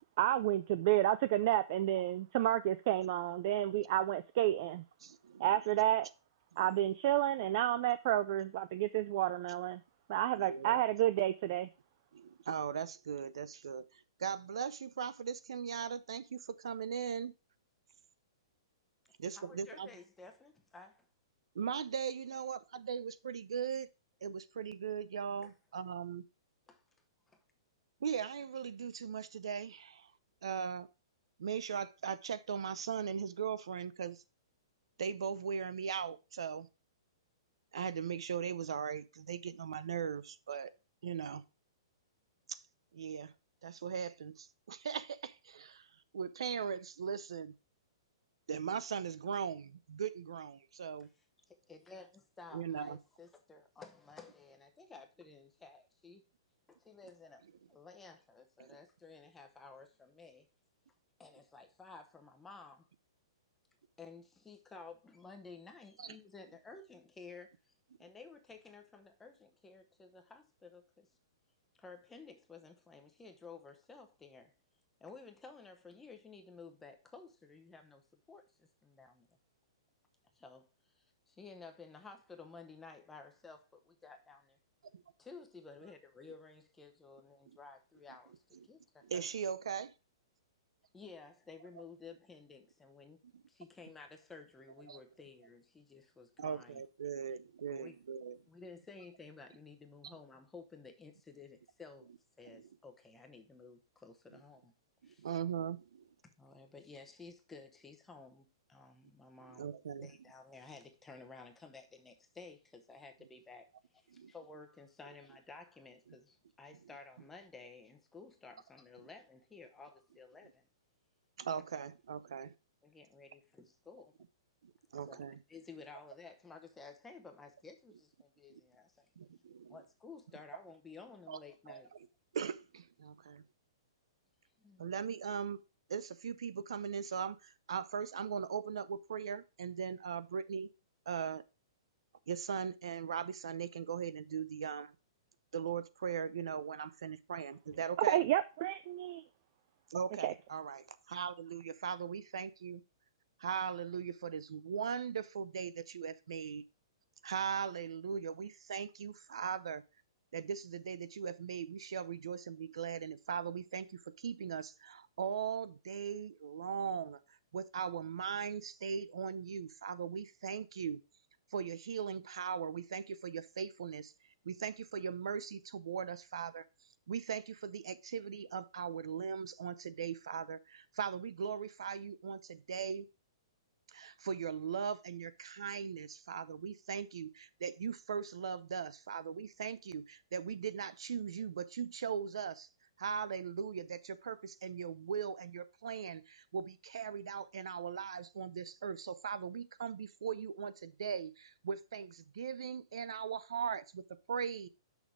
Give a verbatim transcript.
I went to bed. I took a nap, and then Tamarcus came on. Then we I went skating. After that, I've been chilling, and now I'm at Kroger's about to get this watermelon. But I have a, I had a good day today. Oh, that's good. That's good. God bless you, Prophetess Kenyatta. Thank you for coming in. This, How was this, your I, day, Stephanie? I... My day, you know what? My day was pretty good. It was pretty good, y'all. Um, yeah, I didn't really do too much today. Uh, made sure I, I checked on my son and his girlfriend because they both wearing me out. So I had to make sure they was all right because they getting on my nerves. But, you know, yeah, that's what happens. With parents, listen, that my son is grown, good and grown. So it, it doesn't stop. You know. My sister on Monday, and I think I put it in chat. She she lives in Atlanta, so that's three and a half hours from me, and it's like five for my mom. And she called Monday night. She was at the urgent care, and they were taking her from the urgent care to the hospital because her appendix was inflamed. She had drove herself there. And we've been telling her for years, you need to move back closer. You have no support system down there. So she ended up in the hospital Monday night by herself, but we got down there Tuesday, but we had to rearrange schedule and then drive three hours to get to her. Is she okay? Yes, they removed the appendix, and when she came out of surgery, we were there. She just was crying. Okay, good, good, we, good. We didn't say anything about you need to move home. I'm hoping the incident itself says, okay, I need to move closer to home. Mm-hmm. But yeah, she's good. She's home. Um, my mom okay. stayed down there. I had to turn around and come back the next day because I had to be back for work and signing my documents because I start on Monday and school starts on the eleventh here, August the eleventh. Okay, okay. We're getting ready for school. Okay. So I'm busy with all of that. Tamarcus said, I was saying, but my schedule's just been busy. And I was like, once school starts, I won't be on no late nights. Okay. Well, let me, um, there's a few people coming in. So I'm, uh, first I'm going to open up with prayer. And then uh, Brittany, uh, your son and Robbie's son, they can go ahead and do the, um, the Lord's Prayer, you know, when I'm finished praying. Is that okay? Okay, yep, Brittany. Okay. okay, all right. Hallelujah. Father, we thank you. Hallelujah for this wonderful day that you have made. Hallelujah. We thank you, Father, that this is the day that you have made. We shall rejoice and be glad in it. Father, we thank you for keeping us all day long with our mind stayed on you. Father, we thank you for your healing power. We thank you for your faithfulness. We thank you for your mercy toward us, Father. We thank you for the activity of our limbs on today, Father. Father, we glorify you on today for your love and your kindness, Father. We thank you that you first loved us, Father. We thank you that we did not choose you, but you chose us. Hallelujah, that your purpose and your will and your plan will be carried out in our lives on this earth. So, Father, we come before you on today with thanksgiving in our hearts, with the praise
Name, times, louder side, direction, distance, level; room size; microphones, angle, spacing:
voice 1, 0.2-4.8 5.4-6.1 6.6-9.8 10.1-11.7 148.1-149.2 150.2-150.3, right 13 dB, 40° right, 0.3 m, -30 dB
voice 2, 5.0-5.5 10.4-10.8 12.1-13.8 14.2-17.3 19.2-19.9 21.5-23.9 24.2-26.2 28.0-30.1 30.4-30.9 31.4-34.2 35.0-36.7 37.7-40.7 41.0-41.4 42.5-42.6 42.9-43.3 43.6-45.9 46.1-47.6 48.5-51.1 52.5-53.0 58.7-58.8 66.0-66.1 84.9-85.0 89.0-89.9 94.9-95.0 96.4-98.4 100.0-100.1 102.5-102.6 105.0-106.0 109.6-110.1 114.1-114.3 121.4-122.5 124.9-125.4 128.5-128.6 129.2-129.8 131.3-131.4 131.7-131.8 132.3-133.5 134.8-135.6 135.9-140.7 141.1-141.4 142.3-144.9 145.5-148.2 149.9-152.8 153.4-156.6 157.2-159.8 160.3-167.2 167.5-171.0 171.5-174.1 174.4-176.6 177.1-183.1 183.9-192.7 193.0-204.7, right 7 dB, 80° right, 0.6 m, -39 dB
voice 3, 19.3-21.1 25.4-25.5 26.7-26.8 27.3-27.4 51.5-56.2 56.7-60.5 61.2-62.9 64.0-67.7 68.0-71.2 71.8-74.5 75.0-79.3 80.3-80.7 81.3-84.6 85.2-89.2 90.9-96.8 97.7-98.0 98.5-102.1 102.4-104.7 105.0-105.3 106.2-109.7 110.0-120.7 122.8-124.1 125.1-125.2 125.5-129.1 129.7-131.9 134.6-134.9, left 4 dB, 5° left, 0.9 m, -54 dB
6.3 x 5.3 x 4.8 m
hypercardioid pair, 165°, 3 cm